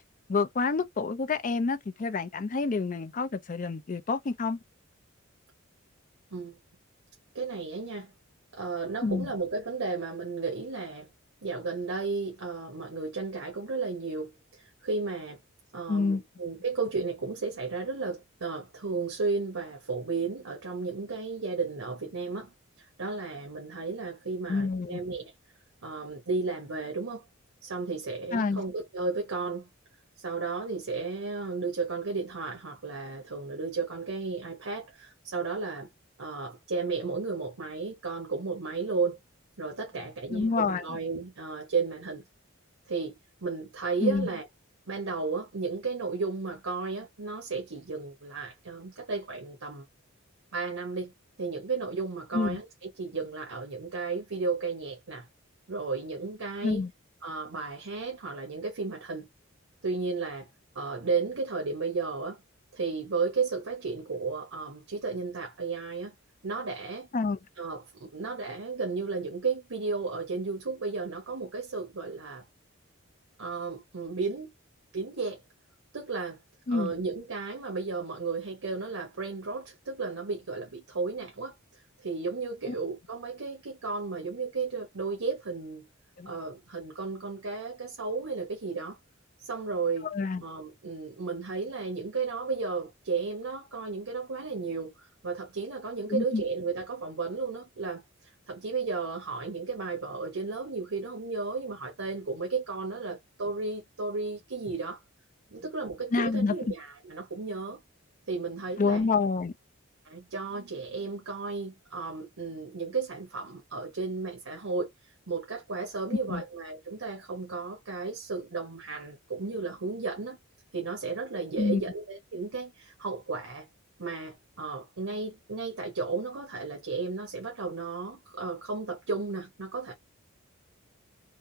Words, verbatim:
Vượt quá mức tuổi của các em á, thì theo bạn cảm thấy điều này có thực sự là một điều tốt hay không? Ừm. Cái này á nha, ờ, nó cũng Ừm. là một cái vấn đề mà mình nghĩ là dạo gần đây, ờ, mọi người tranh cãi cũng rất là nhiều. Khi mà, ờm, Ừm. ừm, cái câu chuyện này cũng sẽ xảy ra rất là, ờ, thường xuyên và phổ biến ở trong những cái gia đình ở Việt Nam á. Đó là mình thấy là khi mà cha Ừm. mẹ, ờm, đi làm về, đúng hông? Xong thì sẽ À. không có chơi với con, sau đó thì sẽ, ơ, đưa cho con cái điện thoại hoặc là thường là đưa cho con cái iPad. Sau đó là, ờ, cha mẹ mỗi người một máy, con cũng một máy luôn, rồi tất cả cả nhà Đúng cùng rồi. coi, ờ, trên màn hình. Thì mình thấy á Ừm. là ban đầu á, những cái nội dung mà coi á, nó sẽ chỉ dừng lại, ờ, cách đây khoảng tầm ba năm đi, thì những cái nội dung mà coi Ừm. á sẽ chỉ dừng lại ở những cái video ca nhạc nè, rồi những cái, Ừm. ờ, bài hát hoặc là những cái phim hoạt hình. Tuy nhiên là, ờ, đến cái thời điểm bây giờ á, thì với cái sự phát triển của, ờm, trí tuệ nhân tạo A-I á, nó đã, Ờ. ờ, ph nó đã gần như là những cái video ở trên YouTube bây giờ nó có một cái sự, gọi là, ờ, ừm, biến biến dạng. Tức là, Ừm. ờ, những cái mà bây giờ mọi người hay kêu nó là brain rot, tức là nó bị, gọi là, bị thối não á. Thì giống như, Ừm. kiểu, có mấy cái cái con mà giống như cái đ đôi dép hình, ờ, hình con con cá cá sấu hay là cái gì đó. Xong rồi, À. ờ, ừm, mình thấy là những cái đó bây giờ trẻ em nó coi những cái đó quá là nhiều, và thậm chí là có những cái Ừm, đứa ừm. trẻ người ta có phỏng vấn luôn á, là thậm chí bây giờ hỏi những cái bài vở ở trên lớp nhiều khi nó hổng nhớ, nhưng mà hỏi tên của mấy cái con đó là Tori Tori cái gì đó, tức là một cái chuỗi tên rất là dài mà nó cũng nhớ. Thì mình thấy là Đúng rồi. à, cho trẻ em coi, ờm, ừm, những cái sản phẩm ở trên mạng xã hội một cách quá sớm như Ừm. vậy mà chúng ta không có cái sự đồng hành cũng như là hướng dẫn á, thì nó sẽ rất là dễ Ừm. dẫn đến những cái hậu quả mà, ờ, ngay ngay tại chỗ nó có thể là trẻ em nó sẽ bắt đầu nó, ờ, không tập trung nè, nó có thể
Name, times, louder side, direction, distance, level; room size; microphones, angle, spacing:
voice 1, 0.3-4.6 9.0-9.3 15.9-16.2 24.5-25.0 28.3-28.6 40.3-40.8 44.0-44.3 52.3-52.6 56.6-56.9 67.1-67.4 76.7-76.9 82.7-82.8 86.2-86.3 90.1-90.4 96.1-96.4 106.1-106.7 108.8-109.5 116.3-116.4 121.6-121.8, left 4 dB, 40° left, 0.4 m, -28 dB
voice 2, 7.3-8.1 8.5-11.1 11.4-15.4 15.7-25.3 25.8-27.2 27.6-29.7 30.2-35.9 36.2-39.2 39.6-42.2 42.9-44.5 44.9-49.9 50.5-51.1 51.4-55.3 55.7-56.8 57.2-59.3 59.8-60.5 60.7-62.4 62.7-66.2 66.4-67.1 67.6-72.5 73.4-74.5 74.9-75.4 75.9-76.4 76.7-81.5 82.0-85.9 86.3-89.0 89.4-90.1 90.4-105.0 105.5-107.8 108.3-109.1 110.0-114.9 115.3-120.4 120.7-123.7 124.0-129.9, right 4 dB, 85° right, 1.1 m, -34 dB
3.4 x 2.0 x 2.7 m
head